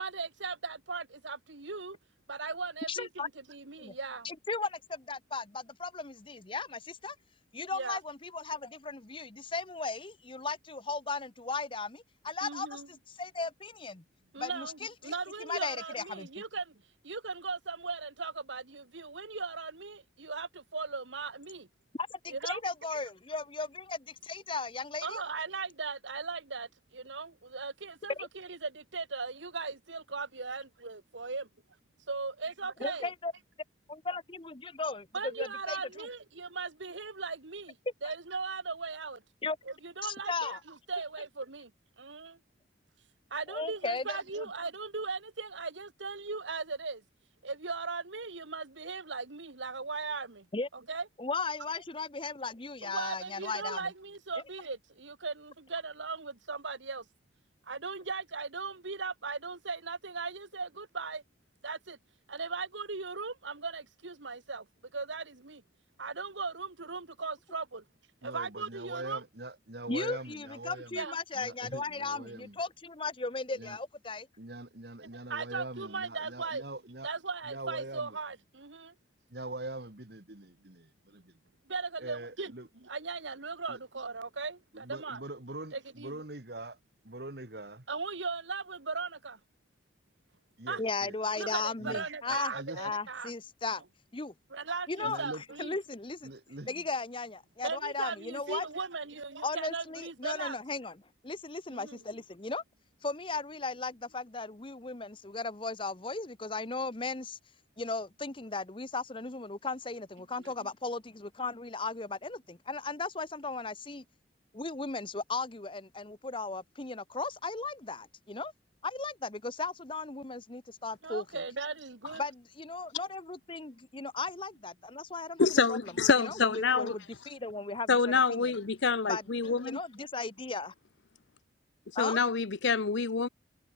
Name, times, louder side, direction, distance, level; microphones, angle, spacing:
voice 1, 0.0-2.0 2.3-4.3 7.7-8.0 12.4-12.9 14.3-21.7 22.3-22.6 22.9-23.0 25.0-31.5 32.1-33.1 35.1-37.8 38.0-39.2 39.7-41.7 42.0-42.4 43.3-47.0 47.4-50.5 50.7-51.1 52.8-57.0 57.7-61.2 61.6-62.0 62.3-64.7 64.9-65.6 66.0-67.8 68.2-69.2 71.0-71.2 75.1-76.6 77.0-78.9 81.7-85.2 85.7-86.2 87.9-89.4 90.7-90.8 91.4-93.3 93.7-93.8 94.5-95.7 97.6-100.6 101.7-102.0 110.2-110.7 121.0-122.2, right 4 dB, 85° right, 1.8 m, -38 dB
voice 2, 2.9-3.3 3.8-3.9 4.2-7.1 7.5-14.0 14.4-15.1 15.4-16.3 21.9-25.2 28.2-28.3 32.8-33.3 33.9-35.0 35.4-35.8 39.4-39.6 40.0-40.6 43.5-44.2 50.5-50.7 51.2-53.8 69.9-74.3 90.8-93.8 94.1-94.3 94.9-95.2 95.6-96.3 96.7-98.6 99.4-100.9 101.2-102.6 103.0-107.4 107.8-114.0 114.5-118.5 118.8-121.2 122.2-125.8 126.2-128.5 129.1-130.7 131.9-132.2, left 3 dB, 30° left, 1.0 m, -36 dB
voice 3, 68.2-71.1 71.4-72.6 73.5-73.8 74.4-77.1 77.5-78.2 79.3-81.4 82.0-82.7 83.7-83.8 84.7-86.8 87.0-87.8 90.6-91.2 91.8-92.9 95.0-95.4 96.2-96.9, right 2 dB, 60° right, 2.1 m, -43 dB
voice 4, 125.4-127.0 127.9-129.8 132.0-133.3, left 5 dB, 75° left, 0.8 m, -26 dB
head